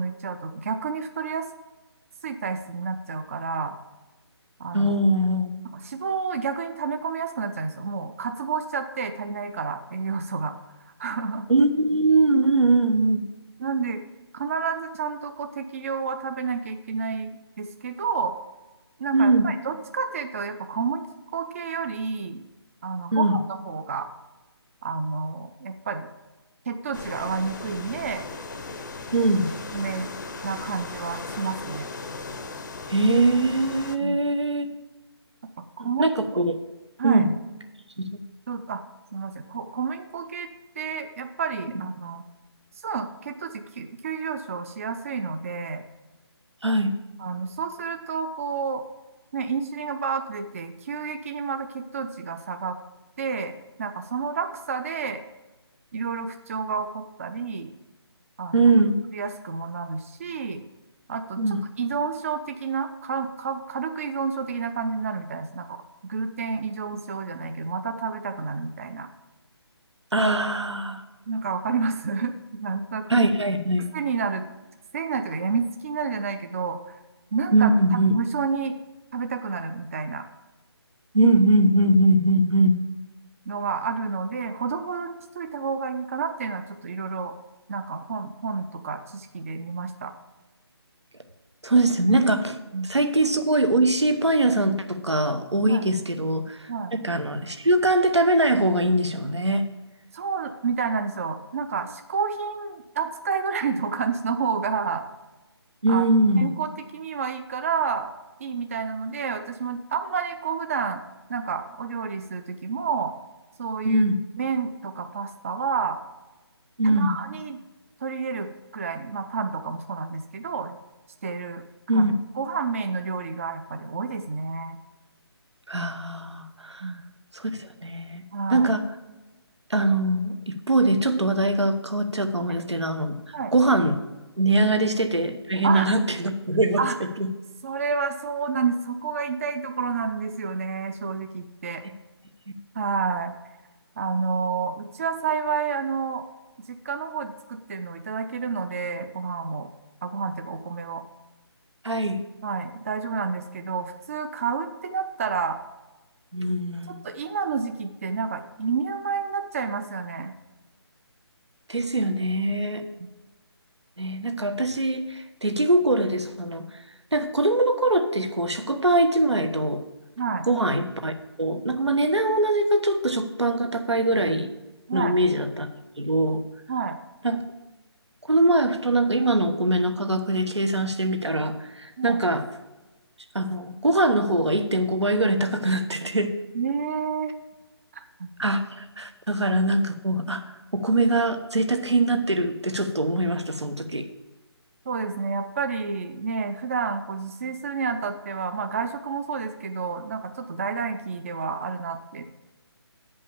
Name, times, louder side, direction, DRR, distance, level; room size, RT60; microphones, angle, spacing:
voice 1, 0.0-1.5 2.2-3.8 4.6-4.9 5.8-10.6 10.8-11.5 13.6-14.0 14.3-18.3 19.0-21.0 21.3-22.5 22.8-24.1 24.8-26.1 26.7-28.3 29.7-30.1 30.4-31.9 34.0-34.2 35.6-36.2 37.0-37.3 38.5-38.8 39.1-40.5 40.8-42.2 42.8-45.8 47.2-48.8 49.3-52.8 53.2-55.2 55.9-57.7 58.4-58.7 59.1-60.6 61.1-69.1 71.3-73.1 73.9-74.5 74.9-77.0 77.3-77.7 78.1-78.7 79.1-80.2 83.5-87.3 87.7-90.1 92.7-92.9 95.6-95.9 96.7-96.9 100.1-105.0 105.9-106.1 106.4-108.1 108.4-111.0 111.3-113.1 113.6-114.0 114.4-116.0 116.8-117.6 118.0-120.8 121.2-121.6 121.9-122.1 122.3-124.8 126.8-127.0 128.3-128.7 133.3-133.5 134.8-134.9 135.6-136.0 136.8-137.0 137.6-141.8 142.7-143.3 144.0-146.2 146.7-149.7 150.0-151.0 152.4-155.6 157.0-160.3 170.2-170.5 174.9-175.2 176.7-177.0 182.0-182.2 186.5-187.3 187.9-188.3 194.9-202.2, right 5 dB, 30° right, 7 dB, 0.5 m, -29 dB
voice 2, 4.7-5.5 11.5-13.3 19.1-19.5 23.1-23.4 29.1-29.5 32.9-34.7 35.8-36.6 37.0-37.3 38.0-38.1 46.6-46.9 58.5-59.0 61.4-61.6 70.1-71.0 73.1-73.8 77.5-78.1 81.1-82.8 91.6-92.6 92.9-99.6 105.8-106.5 113.8-114.2 116.8-117.1 121.9-122.1 125.7-126.9 127.3-127.5 127.8-128.2 128.5-128.8 129.7-133.2 133.5-134.0 134.4-136.8 137.2-137.3 151.8-152.2 156.3-157.0 161.7-162.9 164.0-166.7 167.1-169.8 170.5-171.1 171.4-174.5 174.9-175.7 176.0-176.4 177.2-177.4 178.3-182.4 183.3-186.3 188.4-190.4 190.7-194.1, right 2 dB, 85° right, 7 dB, 1.1 m, -22 dB
sound 1, 26.9-34.0, left 3 dB, 45° left, 0.7 m, -37 dB
8.7 x 5.4 x 7.1 m, 1.1 s
figure-of-eight pair, 150°, 14 cm